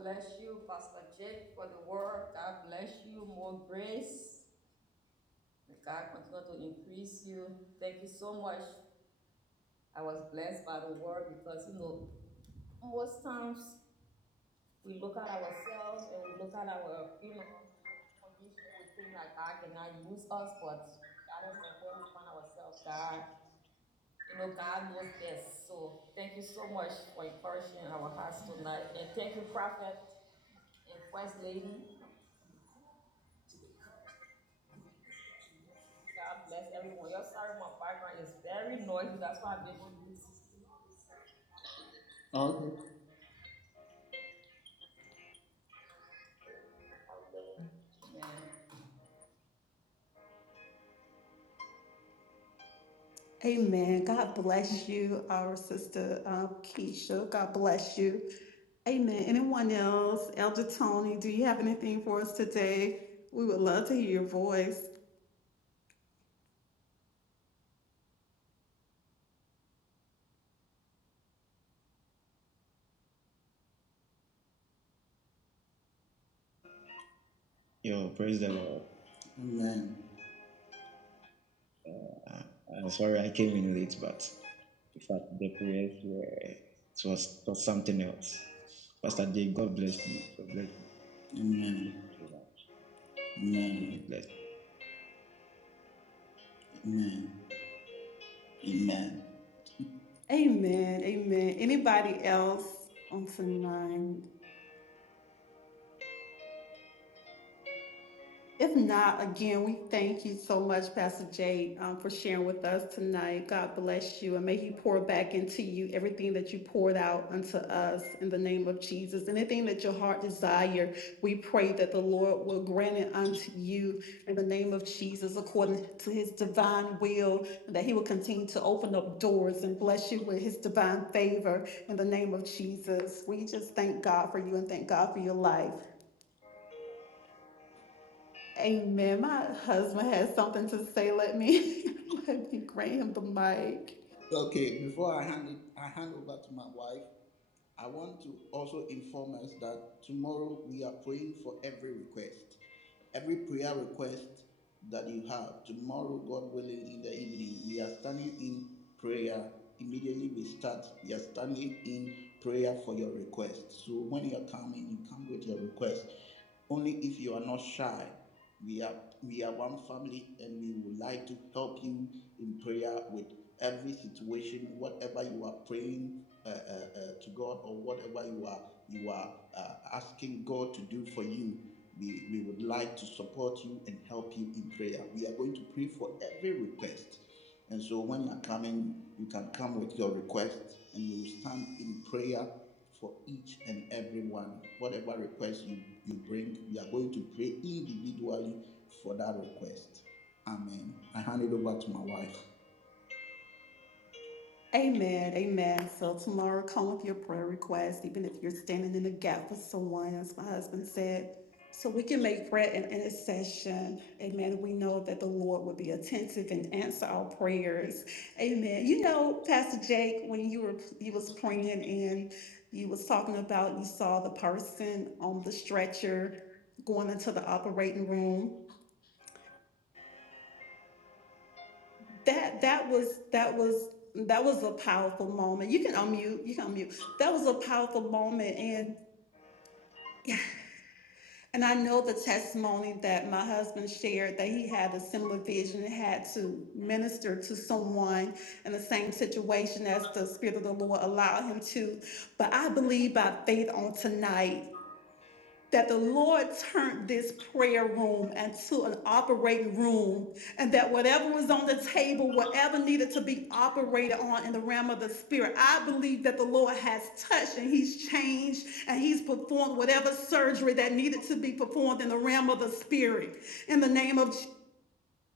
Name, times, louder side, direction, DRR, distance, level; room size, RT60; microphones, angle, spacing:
voice 1, 0.0-4.3 5.7-8.8 9.9-12.4 12.7-13.8 14.8-17.7 18.2-23.2 24.2-33.1 33.5-34.3 34.7-35.7 36.1-41.2 41.5-42.2 43.1-43.6 44.4-44.6 45.7-47.6 48.0-48.9, right 2 dB, 25° right, 2 dB, 1.9 m, -45 dB
voice 2, 21.4-22.1 31.6-31.7 34.7-34.8 35.7-36.1 36.8-36.9 41.8-41.9 42.3-42.9 43.8-44.3 45.0-45.4 46.4-46.9 47.6-47.7 49.0-49.3 50.2-53.5 54.0-54.8 76.6-77.0 78.4-81.3 82.8-83.0 83.4-84.6 85.5-85.7 88.3-88.7 89.1-89.2 89.9-92.3 92.7-94.0 94.3-100.2 102.9-104.0 104.4-108.6 109.9-110.0 114.7-114.8 118.0-118.2 123.3-123.4 125.4-125.6 136.4-138.8 139.8-139.9 142.7-142.9 144.1-147.1 147.8-154.3 154.8-158.7 159.0-192.5 192.9-204.8 208.3-208.4 211.6-212.0 221.1-221.4 229.2-229.6 229.9-232.3 236.6-236.7 237.0-237.4 239.3-240.3 244.7-245.0 245.2-245.4 246.8-247.0 249.9-250.2 254.7-255.9 262.3-262.6 263.5-263.8 271.1-271.2, left 3 dB, 40° left, 8 dB, 0.9 m, -41 dB
voice 3, 53.4-58.4 58.9-62.9 63.3-64.8 100.3-102.7 103.1-104.2 108.6-135.7 138.6-143.8 204.7-211.3 211.7-226.4 226.9-228.5 232.1-233.8 234.1-238.9 240.3-254.6 255.7-274.5, left 5 dB, 65° left, 11 dB, 0.6 m, -31 dB
voice 4, 77.8-78.8 81.8-84.3 85.1-86.6 87.0-88.4 88.7-90.7 92.3-92.4 94.1-94.2, right 5 dB, 45° right, 11 dB, 0.4 m, -35 dB
12.5 x 4.8 x 4.2 m, 0.84 s
cardioid pair, 55°, 17 cm